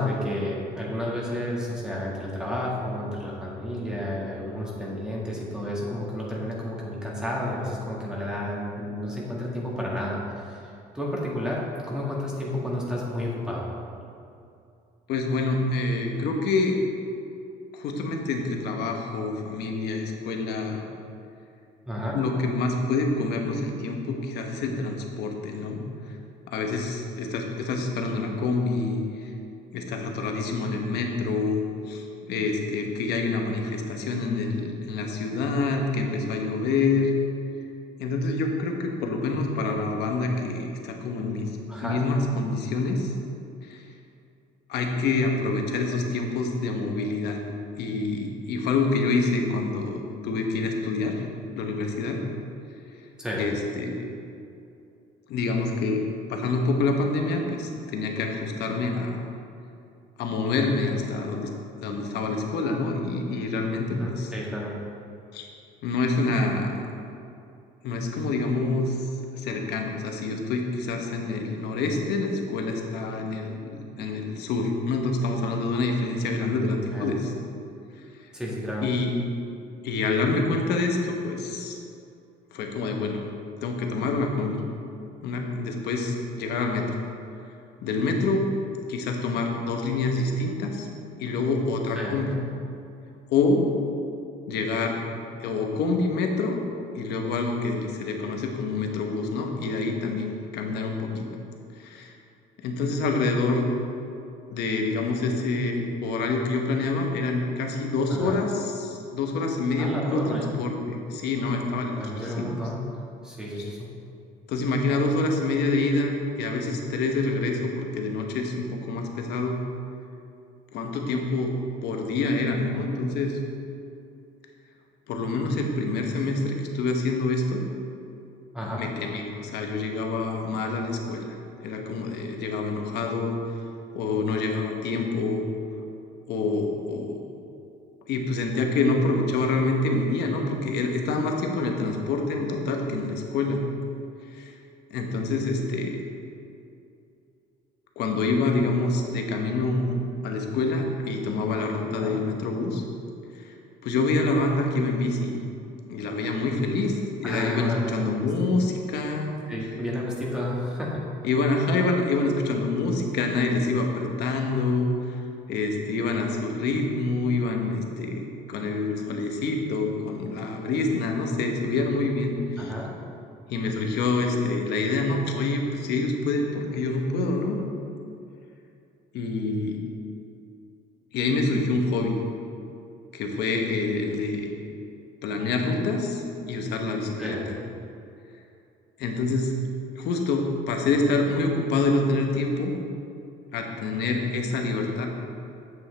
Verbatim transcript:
De que algunas veces, o sea, entre el trabajo, entre la familia, algunos pendientes y todo eso, como que uno termina como que muy cansado y a veces como que no le da, no se encuentra tiempo para nada. Tú en particular, ¿cómo encuentras tiempo cuando estás muy ocupado? Pues bueno, eh, creo que justamente entre trabajo, familia, escuela, lo Ajá. que más puede comernos el tiempo quizás es el transporte, ¿no? A veces estás estás esperando la combi, estás atoradísimo en el metro, este, que ya hay una manifestación en el en la ciudad, que empezó a llover. Entonces, yo creo que por lo menos para la banda que está como en mis Ajá. mismas condiciones hay que aprovechar esos tiempos de movilidad. Y y fue algo que yo hice cuando tuve que ir a estudiar la universidad. Sí. Este digamos que pasando un poco la pandemia, pues, tenía que ajustarme a a moverme hasta donde est donde estaba la escuela, ¿no? Y y realmente, Ujú. pues Sí, claro. no es una no es como, digamos, cercano. O sea, si yo estoy quizás en el noreste, la escuela está en el en el sur, ¿no? Entonces, estamos hablando de una diferencia grande de Okey. latitudes. Sí, sí, claro. Y y al darme cuenta de esto, pues, fue como de, bueno, tengo que tomar una combi, una después llegar al metro. Del metro, quizás tomar dos líneas distintas y luego otra Sí. combi. O llegar o combi, metro y luego algo que se le conoce como metrobús, ¿no? Y de ahí también caminar un poquito. Entonces, alrededor de, digamos, ese horario que yo planeaba, eran casi dos Ajá. horas, dos horas y media A la puro torre. transporte. Sí, no, estaba Ah, sí, era un montón. lejísimos. Sí, sí, sí, sí. Entonces, imagina dos horas y media de ida y a veces tres de regreso, porque de noche es un poco más pesado. ¿Cuánto tiempo por día era, no? Entonces por lo menos el primer semestre que estuve haciendo esto me Ajá. quemé. O sea, yo llegaba mal a la escuela. Era como de llegaba enojado, o no llegaba a tiempo, o o y pues sentía que no aprovechaba realmente mi día, ¿no? Porque e estaba más tiempo en el transporte en total que en la escuela. Entonces, este cuando iba, digamos, de camino a la escuela y tomaba la ruta del metrobús, pues yo veía a la banda que iba en bici y la veía muy feliz. Era iban Ah, sí, escuchando sí, sí. música Sí, bien a gustito. iban ajá, iban iban escuchando música, nadie les iba apretando, este, iban a su ritmo, iban, este, con el solecito, con la brisna, no sé, se veían muy bien. Ajá. Y me surgió, este, la idea, ¿no? Oye, pues si ellos pueden, ¿por qué yo no puedo, no? Y y ahí me surgió un hobby, que fue el de planear rutas y usar la Sí. bicicleta. Entonces, justo pasé de estar muy ocupado y no tener tiempo, a tener esa libertad.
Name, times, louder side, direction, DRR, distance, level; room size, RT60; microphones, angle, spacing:
voice 1, 0.0-13.7 21.9-22.2 41.7-42.0 53.2-53.4 63.9-64.8 76.4-77.2 78.3-78.9 91.9-92.2 108.1-108.4 109.8-110.5 111.9-112.8 113.2-113.9 128.5-128.8 152.0-152.1 157.2-158.1 159.5-161.0 172.6-172.9 187.2-187.4, left 1 dB, 5° right, -5 dB, 1.8 m, -31 dB
voice 2, 15.1-16.8 17.7-20.8 22.1-25.8 26.5-29.3 29.7-37.1 38.0-41.5 41.8-43.1 43.7-43.8 44.7-47.4 47.8-51.2 51.5-52.2 53.4-54.0 55.3-59.2 60.2-61.5 61.8-64.3 65.3-65.5 65.8-66.8 67.8-69.1 69.4-77.3 78.8-79.1 79.8-81.8 82.5-83.2 83.6-84.6 85.2-87.0 87.8-88.4 88.9-90.9 91.2-92.3 93.3-93.7 94.5-95.0 95.4-96.6 96.9-101.3 101.8-102.1 102.6-103.6 104.5-112.5 114.5-119.6 120.7-121.5 121.8-123.4 125.1-127.6 128.8-131.3 131.6-133.3 133.9-135.4 136.3-137.2 138.1-143.6 144.3-144.5 144.9-146.0 148.0-149.9 150.2-152.8 153.4-153.5 153.8-155.3 155.9-159.3 161.2-165.2 165.5-172.7 173.5-177.6 179.1-179.8 181.1-182.1 183.1-184.5 185.2-187.5 189.0-189.5 189.9-192.7 193.5-195.1, left 3 dB, 80° left, 2 dB, 1.1 m, -26 dB
8.2 x 7.1 x 3.4 m, 2.5 s
cardioid pair, 110°, 17 cm